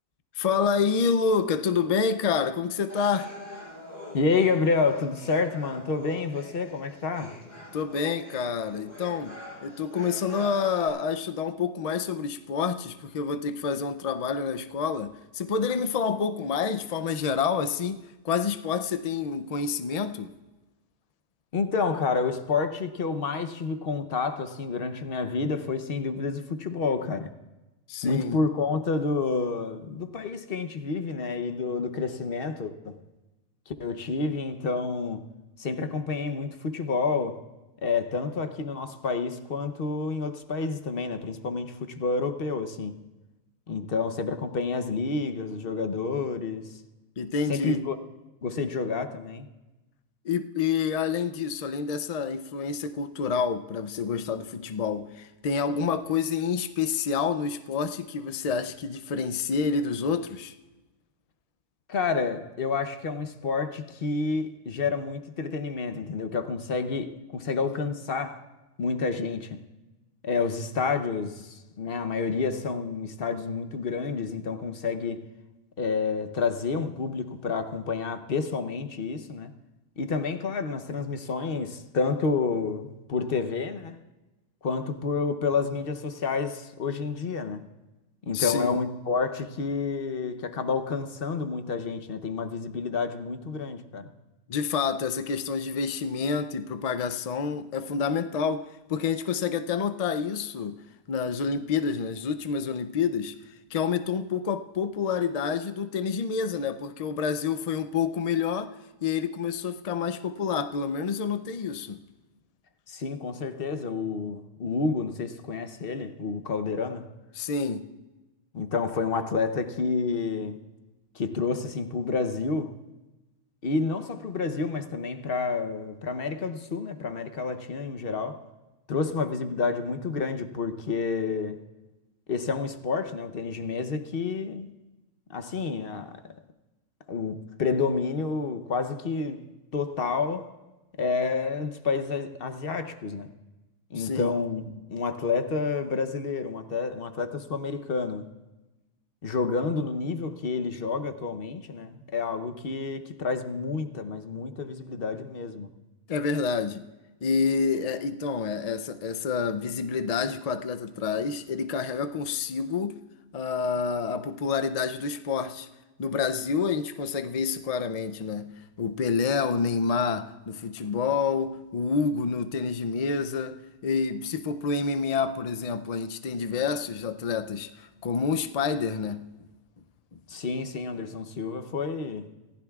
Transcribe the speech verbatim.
Fala aí, Luca, tudo bem, cara? Como que você tá? E aí, Gabriel, tudo certo, mano? Tô bem, e você? Como é que tá? Tô bem, cara. Então, eu tô começando a, a estudar um pouco mais sobre esportes, porque eu vou ter que fazer um trabalho na escola. Você poderia me falar um pouco mais, de forma geral, assim, quais esportes você tem conhecimento? Então, cara, o esporte que eu mais tive contato, assim, durante a minha vida foi, sem dúvidas, o futebol, cara. Muito por Sim. conta do, do país que a gente vive, né, e do, do crescimento que eu tive, então sempre acompanhei muito futebol, é, tanto aqui no nosso país quanto em outros países também, né, principalmente futebol europeu, assim. Então sempre acompanhei as ligas, os jogadores, sempre Entendi. go- gostei de jogar também. E, e além disso, além dessa influência cultural para você gostar do futebol, tem alguma coisa em especial no esporte que você acha que diferencia ele dos outros? Cara, eu acho que é um esporte que gera muito entretenimento, entendeu? Que consegue, consegue alcançar muita gente. É, os estádios, né, a maioria são estádios muito grandes, então consegue é, trazer um público para acompanhar pessoalmente isso, né? E também, claro, nas transmissões, tanto por T V, né, quanto por, pelas mídias sociais hoje em dia, né? Então é um Sim. esporte que, que acaba alcançando muita gente, né? Tem uma visibilidade muito grande, cara. De fato, essa questão de investimento e propagação é fundamental, porque a gente consegue até notar isso nas Olimpíadas, nas últimas Olimpíadas, que aumentou um pouco a popularidade do tênis de mesa, né? Porque o Brasil foi um pouco melhor e aí ele começou a ficar mais popular. Pelo menos eu notei isso. Sim, com certeza. O, o Hugo, não sei se tu conhece ele, o Hugo Calderano. Sim, Então foi um atleta que, que trouxe assim, para o Brasil, e não só para o Brasil, mas também para para América do Sul, né? Para América Latina em geral. Trouxe uma visibilidade muito grande, porque esse é um esporte, né? O tênis de mesa que, assim, a- o predomínio quase que total é dos países asiáticos, né? sim. Então, um atleta brasileiro, um atleta, um atleta sul-americano, jogando no nível que ele joga atualmente, né? É algo que, que traz muita, mas muita visibilidade mesmo. É verdade. E é, então, é, essa, essa visibilidade que o atleta traz, ele carrega consigo a, a popularidade do esporte. No Brasil, a gente consegue ver isso claramente, né? O Pelé, o Neymar no futebol, o Hugo no tênis de mesa. E se for pro M M A, por exemplo, a gente tem diversos atletas, como o Spider, né? Sim, sim, Anderson Silva foi.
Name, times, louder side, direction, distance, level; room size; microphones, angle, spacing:
voice 1, 0.4-3.3 7.7-9.4 9.6-20.3 27.9-28.4 47.2-47.8 50.2-60.5 88.3-88.8 94.5-100.8 101.1-103.3 103.7-108.7 109.0-112.0 117.3-117.8 144.0-144.3 156.1-156.8 157.2-163.0 163.3-165.7 166.0-168.5 168.8-179.2, left 5 dB, 85° left, 0.3 m, -28 dB
sound 1, 2.9-10.9, left 1 dB, 30° left, 7.1 m, -44 dB
voice 2, 4.1-7.4 21.5-27.3 28.0-33.0 33.7-35.3 35.6-37.4 37.8-43.0 43.7-46.8 47.5-48.0 48.4-49.5 61.9-68.5 68.8-69.7 70.2-75.3 75.8-79.5 80.0-84.0 84.6-87.7 88.3-94.1 112.9-117.1 118.5-120.6 121.1-122.8 123.6-128.4 128.9-131.6 132.3-134.7 135.3-136.2 137.1-139.4 139.7-140.5 141.0-143.3 143.9-148.3 149.2-155.7 180.3-182.3, left 4 dB, 50° left, 0.9 m, -29 dB
27.0 x 15.5 x 2.4 m
omnidirectional pair, 1.4 m